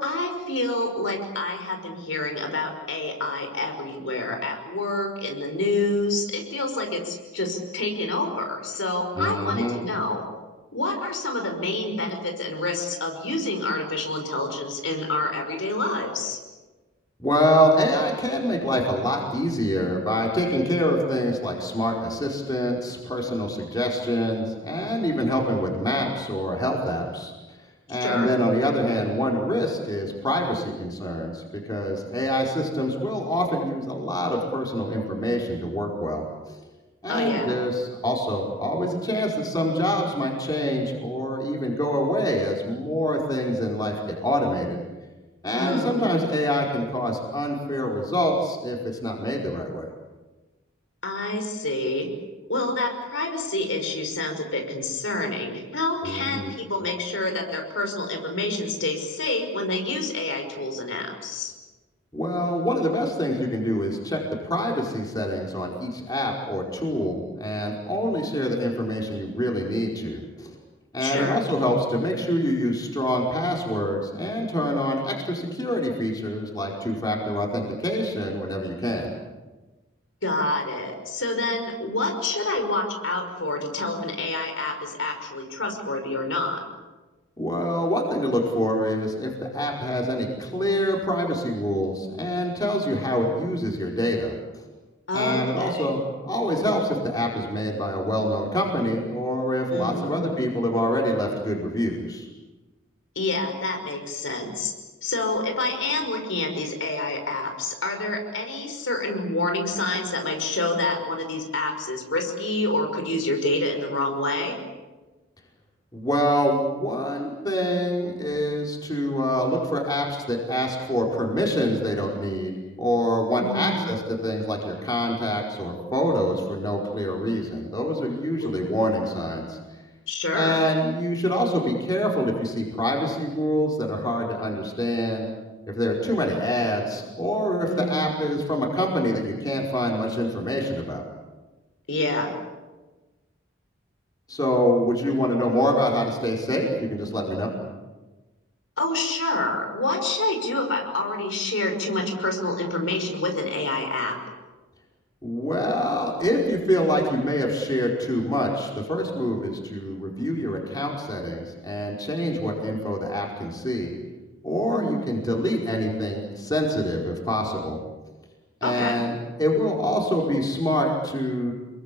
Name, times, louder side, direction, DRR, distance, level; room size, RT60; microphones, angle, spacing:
voice 1, 0.0-10.2 10.7-16.4 28.0-28.3 37.1-37.5 45.5-46.1 51.0-52.1 52.5-61.5 71.0-71.4 80.2-86.6 95.1-95.9 99.7-100.2 103.2-104.7 105.0-114.6 123.4-124.0 128.4-128.5 130.1-130.6 137.6-138.2 141.9-142.3 148.8-154.2 164.7-164.9 168.6-169.0, left 2 dB, 80° left, 4 dB, 5.6 m, -27 dB
voice 2, 9.1-9.8 17.2-27.3 27.9-36.6 37.0-44.8 45.4-49.9 56.0-56.5 62.1-70.5 70.9-79.1 87.4-94.6 95.1-102.3 115.9-122.5 122.8-129.6 130.3-135.2 135.7-141.0 144.3-147.5 155.2-163.9 164.4-167.8 168.6-171.5, equal, 20° left, 0 dB, 5.1 m, -25 dB
29.5 x 22.5 x 8.6 m, 1.2 s
head